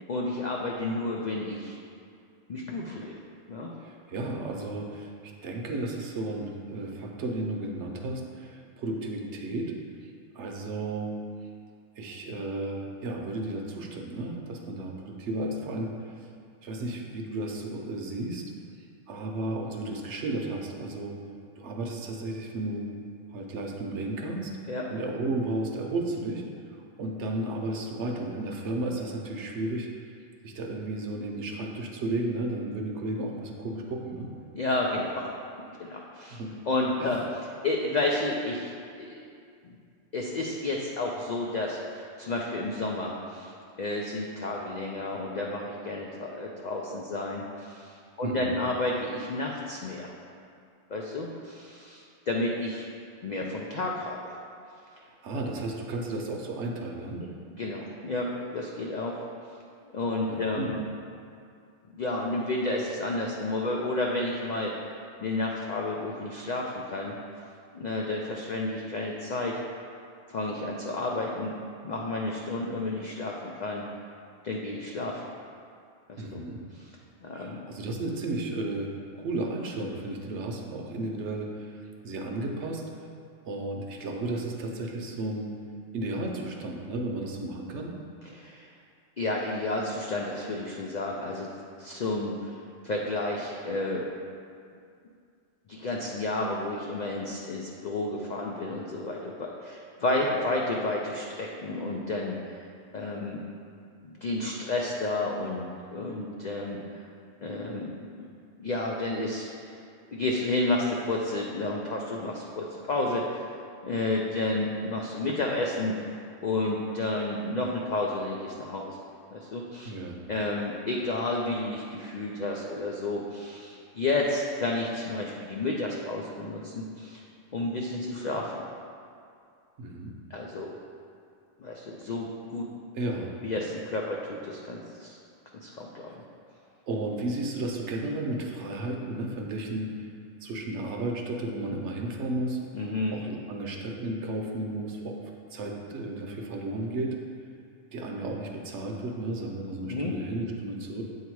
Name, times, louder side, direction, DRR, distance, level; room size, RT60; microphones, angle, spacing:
voice 1, 0.1-1.8 2.5-3.1 3.5-3.7 24.7-24.8 34.5-35.3 35.8-36.4 36.7-37.2 37.6-39.1 39.6-39.7 40.1-50.1 50.9-52.9 53.2-54.4 57.6-59.2 59.9-60.8 61.9-64.8 65.2-67.1 67.7-69.6 70.3-71.5 71.8-73.8 74.4-75.2 76.1-76.4 76.7-77.0 77.2-77.6 88.3-88.7 89.2-91.5 91.8-92.6 92.8-94.1 95.7-102.6 102.9-103.4 104.0-106.8 107.4-108.3 108.6-109.8 110.1-113.5 113.8-116.1 116.4-119.0 119.3-119.9 120.3-127.2 127.5-128.5 130.3-130.7 131.6-132.7 133.4-135.2 135.5-136.0 142.7-143.2 149.8-150.1, left 2 dB, 85° left, -1 dB, 0.4 m, -31 dB
voice 2, 3.8-9.7 10.0-11.1 12.0-16.3 16.6-18.4 19.1-21.2 21.6-22.9 23.3-24.5 24.9-26.4 27.0-30.2 30.4-34.3 36.3-36.5 37.0-37.2 48.2-48.6 55.2-57.3 60.3-60.7 76.2-76.6 77.3-78.9 79.2-82.8 83.5-85.5 85.9-88.0 119.9-120.1 129.8-130.1 132.9-133.3 136.1-136.2 136.9-140.1 140.4-142.6 143.1-145.2 145.5-147.2 147.9-151.0, right 2 dB, 65° right, 1 dB, 0.9 m, -33 dB
8.0 x 2.8 x 4.6 m, 2.4 s
omnidirectional pair, 1.3 m